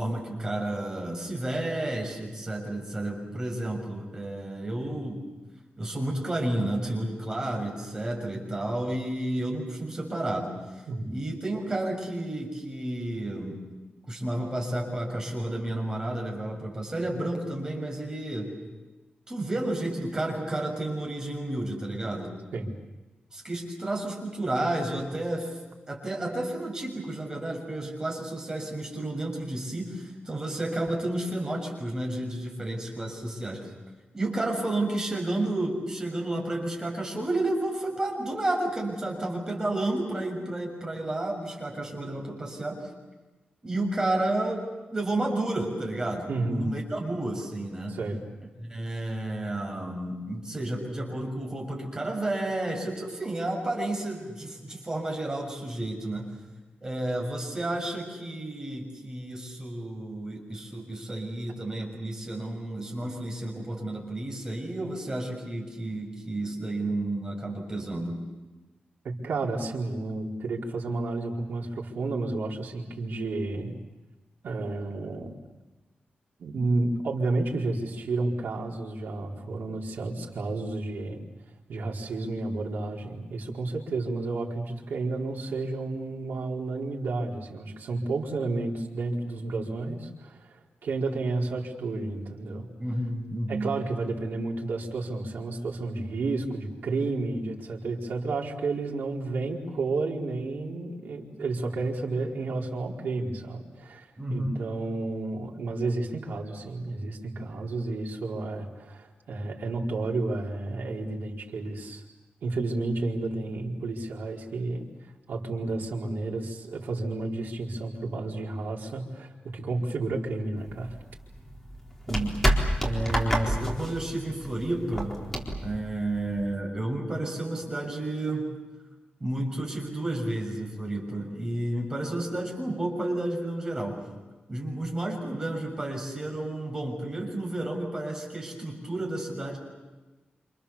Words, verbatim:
forma que o cara se veste, etc, etcétera. Por exemplo, é, eu, eu sou muito clarinho, né? Eu tenho muito claro, etc e tal, e eu não costumo ser parado. E tem um cara que, que costumava passear com a cachorra da minha namorada, levar ela para passear. Ele é branco também, mas ele... Tu vê no jeito do cara que o cara tem uma origem humilde, tá ligado? Sim. Traços culturais, ou até... Até, até fenotípicos, na verdade, porque as classes sociais se misturam dentro de si, então você acaba tendo os fenótipos, né, de, de diferentes classes sociais. E o cara falando que chegando, chegando lá para ir buscar a cachorra, ele levou, foi para do nada, cara, tava pedalando para ir, pra ir, pra ir lá buscar a cachorra dela para passear, e o cara levou uma dura, tá ligado? Uhum. No meio da rua, assim, né? Sei. É... seja de acordo com a roupa que o cara veste, enfim, a aparência de, de forma geral do sujeito, né? É, você acha que, que isso, isso, isso aí também a polícia não, isso não influencia no comportamento da polícia aí, ou você acha que, que, que isso daí não acaba pesando? Cara, assim, eu teria que fazer uma análise um pouco mais profunda, mas eu acho assim que de... É... Obviamente que já existiram casos, já foram noticiados casos de, de racismo em abordagem, isso com certeza, mas eu acredito que ainda não seja uma unanimidade, assim, eu acho que são poucos elementos dentro dos brasões que ainda tem essa atitude, entendeu? Uhum. É claro que vai depender muito da situação, se é uma situação de risco, de crime, de etc, etc, acho que eles não veem cor e nem, eles só querem saber em relação ao crime, sabe? Então, mas existem casos, sim, existem casos e isso é, é, é notório, é, é evidente que eles, infelizmente, ainda têm policiais que atuam dessa maneira, fazendo uma distinção por base de raça, o que configura crime, né, cara? É, quando eu estive em Floripa, é, eu me pareceu uma cidade... Muito, eu tive duas vezes em Floripa e me pareceu uma cidade com boa qualidade de vida no geral. Os, os maiores problemas me pareceram, bom, primeiro que no verão me parece que a estrutura da cidade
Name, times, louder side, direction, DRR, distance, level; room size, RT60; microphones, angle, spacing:
voice 1, 0.0-5.3 5.8-10.6 11.1-13.6 14.1-18.5 19.3-22.4 23.3-25.6 25.9-33.7 34.1-42.9 43.6-44.6 44.9-48.0 48.6-56.3 56.8-68.2 92.8-93.7 104.2-104.6 122.1-122.4 122.8-125.2 125.6-128.5 129.2-134.0 134.5-139.6, right 1 dB, 20° right, 1 dB, 6.6 m, -31 dB
voice 2, 46.3-46.7 47.9-48.2 69.2-73.7 74.4-75.3 76.4-81.2 81.7-90.6 90.8-92.7 93.5-112.0 112.4-114.8 115.3-121.0, right 3 dB, 80° right, -1 dB, 4.5 m, -31 dB
sound 1, 120.6-126.6, equal, 5° left, 4.1 m, -29 dB
28.0 x 28.0 x 7.2 m, 1.2 s
wide cardioid pair, 175°, 3 cm